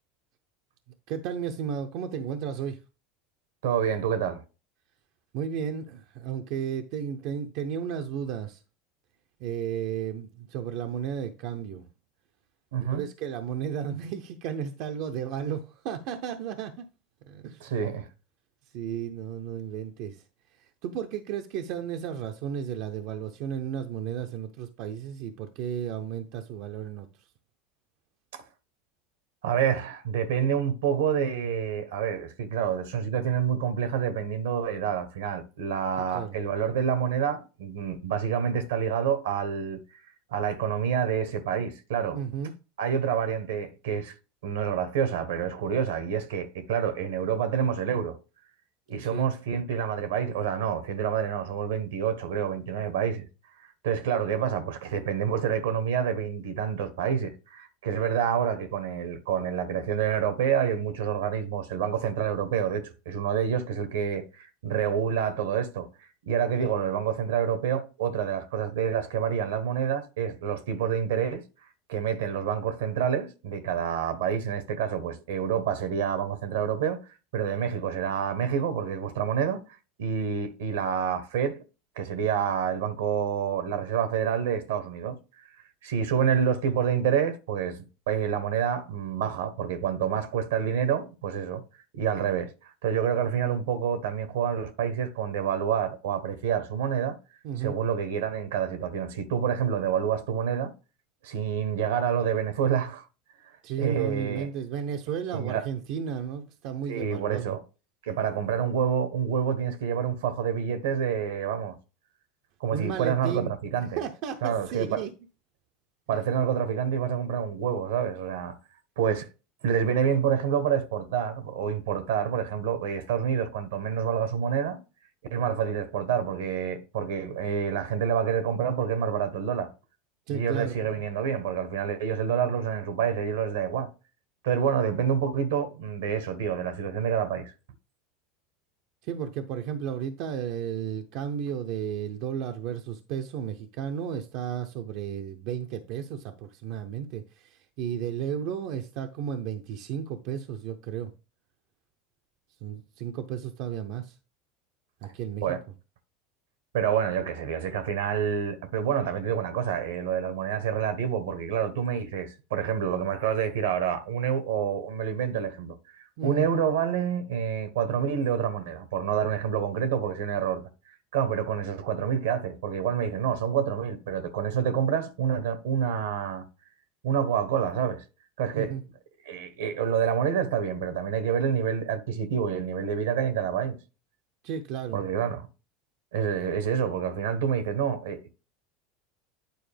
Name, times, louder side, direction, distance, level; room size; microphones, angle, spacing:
voice 1, 1.1-2.8 5.3-8.6 9.4-11.9 12.8-16.9 17.3-17.7 18.7-20.2 20.5-27.1 36.1-36.3 42.1-42.5 48.9-49.3 97.4-97.8 103.6-107.6 112.7-115.1 116.1-116.2 130.3-130.9 139.0-151.1 152.6-154.2 155.0-155.6 166.2-166.5 178.5-178.8 184.4-185.1, right 8 dB, 65° right, 0.6 m, -33 dB
voice 2, 3.6-4.4 12.7-13.0 17.6-18.1 28.3-28.4 29.4-39.8 40.3-42.2 42.8-44.1 44.4-48.2 48.9-53.3 53.8-65.9 66.3-71.4 71.9-77.0 77.3-79.6 80.0-81.6 82.0-85.2 85.8-87.8 88.1-91.6 91.9-92.5 92.8-97.2 97.6-100.7 101.2-103.0 103.8-104.5 105.3-105.6 106.9-107.6 108.0-111.8 112.6-114.0 114.4-115.0 116.1-118.6 119.0-119.3 119.6-124.8 125.3-129.7 130.3-133.9 134.4-137.5 155.4-155.6 156.7-165.8 166.2-170.7 171.1-176.5 177.0-178.0 178.4-178.8 179.3-183.8 184.9-185.5 186.1-188.3, right 8 dB, 85° right, 1.0 m, -27 dB
9.3 x 4.2 x 3.3 m
hypercardioid pair, 95°, 0 cm